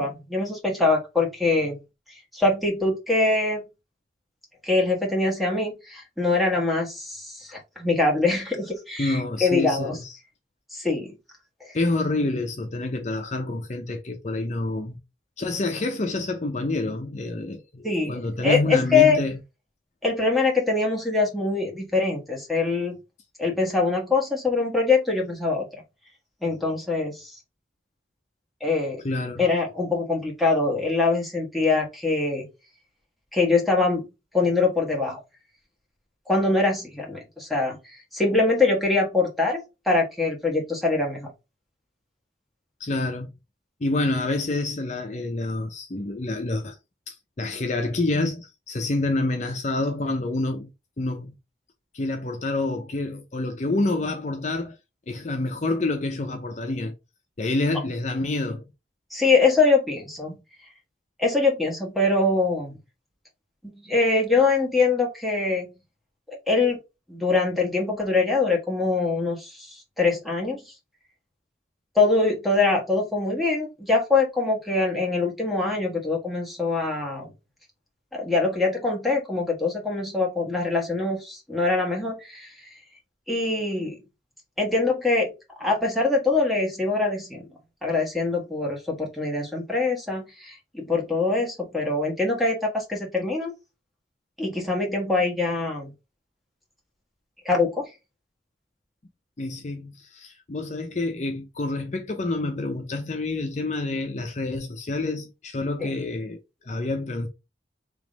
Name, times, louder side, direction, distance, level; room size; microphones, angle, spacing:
voice 1, 0.0-1.8 2.3-3.6 4.6-10.0 10.7-11.1 11.6-11.7 17.8-19.2 20.0-23.0 23.4-25.8 26.4-27.3 28.6-29.0 29.4-32.5 33.3-34.1 34.3-35.2 36.3-39.6 39.8-41.3 59.1-60.3 61.2-62.7 63.8-65.7 66.3-66.8 67.1-70.6 71.9-77.3 78.1-82.5 83.3-84.0 84.6-85.3 85.6-87.5 87.8-93.5 94.4-95.9 97.4-97.8 105.8-105.9, left 3 dB, ahead, 1.4 m, -23 dB
voice 2, 9.0-10.2 11.7-15.0 15.4-19.4 29.0-29.4 42.8-43.3 43.8-46.8 47.1-50.7 51.0-51.3 51.9-54.8 55.1-56.9 57.4-58.6 99.4-106.4 106.6-107.3, left 2 dB, 40° left, 0.6 m, -28 dB
3.6 x 3.0 x 4.8 m
head